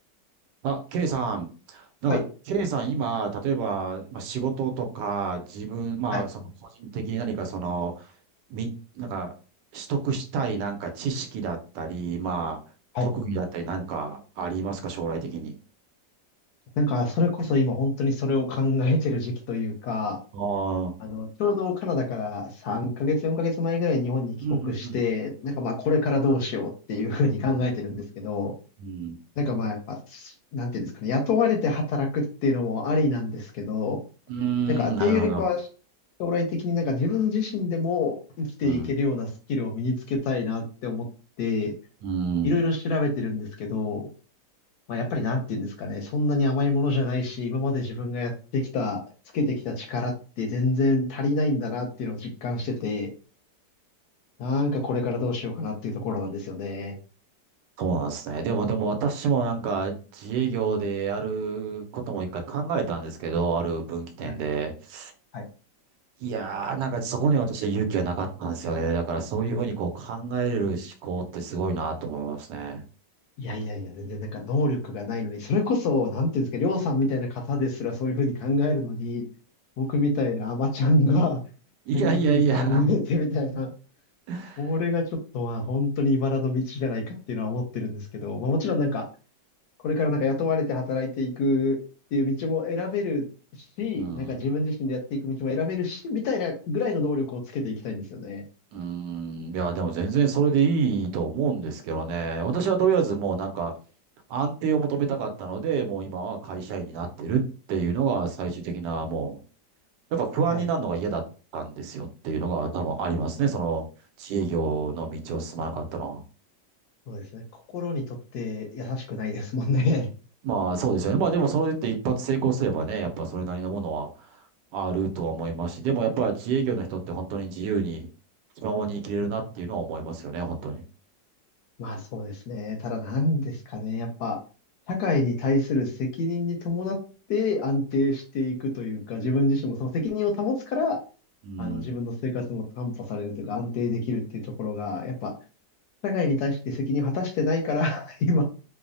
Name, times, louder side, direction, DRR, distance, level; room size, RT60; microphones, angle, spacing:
voice 1, 0.6-2.2 2.5-6.5 6.7-8.1 8.5-9.3 9.7-12.6 13.0-15.5 20.3-20.9 24.4-25.0 28.8-29.2 34.3-35.4 38.6-38.9 42.0-42.6 57.8-65.1 66.2-72.8 81.9-82.8 84.3-84.7 93.9-94.4 98.7-103.7 104.3-107.4 107.7-109.4 110.1-111.2 111.5-113.8 114.2-116.2 120.4-124.3 124.7-128.1 128.6-130.8 139.2-139.3 141.4-141.9, right 5 dB, 75° right, 5 dB, 1.2 m, -28 dB
voice 2, 16.8-20.2 21.0-28.5 29.4-34.0 34.7-35.7 36.2-41.1 41.4-41.7 42.4-44.1 44.9-49.0 49.3-53.1 54.4-57.0 64.2-64.4 65.3-65.4 73.4-79.3 79.8-81.4 81.9-83.7 84.6-85.0 85.3-89.0 89.8-91.8 92.1-93.3 93.8-98.4 110.5-110.6 117.1-117.4 117.7-120.1 131.8-134.4 134.9-137.0 137.3-141.0 141.6-145.3 146.0-148.4, left 3 dB, 70° left, 4 dB, 1.0 m, -26 dB
3.2 x 2.0 x 2.5 m, 0.36 s
omnidirectional pair, 1.9 m